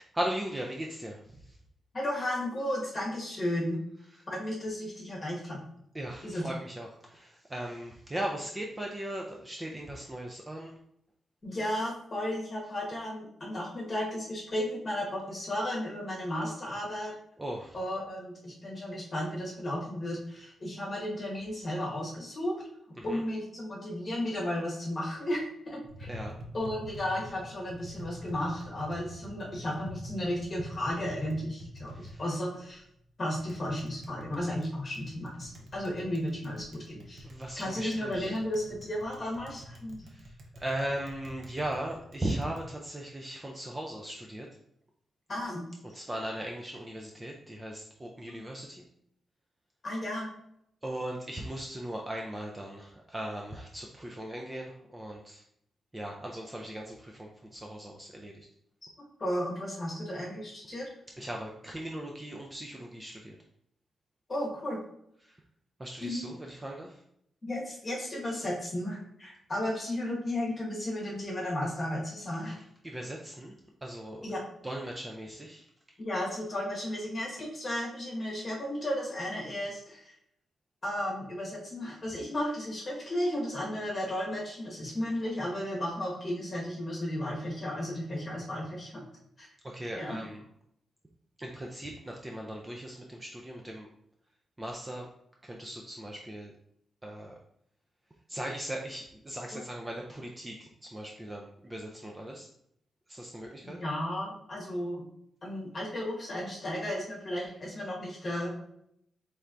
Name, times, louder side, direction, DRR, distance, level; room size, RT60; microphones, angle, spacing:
voice 1, 0.0-1.6 4.1-4.2 5.9-10.7 17.4-17.8 23.0-23.2 26.1-26.4 31.9-32.2 37.2-38.4 40.1-40.3 40.6-44.5 45.9-48.8 50.8-55.4 55.9-58.5 61.2-63.4 65.2-65.4 65.8-67.0 72.8-73.5 73.8-74.2 74.6-75.7 89.6-90.4 91.4-93.9 94.6-95.1 95.4-96.5 97.0-97.4 98.3-102.5 103.1-103.8, right 1 dB, 15° right, 0 dB, 0.3 m, -38 dB
voice 2, 1.9-3.8 4.3-5.6 6.2-6.4 11.4-17.1 17.7-22.5 23.0-26.1 26.5-32.8 33.2-37.2 37.6-40.1 45.3-45.7 48.3-48.4 49.8-50.3 59.2-60.8 64.3-64.8 66.0-66.2 67.4-72.6 74.2-74.4 76.0-80.1 80.8-89.0 89.4-89.5 89.9-90.2 99.5-99.6 103.6-105.0 105.4-108.7, left 1 dB, 25° left, -4 dB, 1.3 m, -34 dB
Tap, 25.8-42.7, equal, 55° right, 0.6 m, -47 dB
4.2 x 3.3 x 2.4 m, 0.73 s
wide cardioid pair, 175°, 0 cm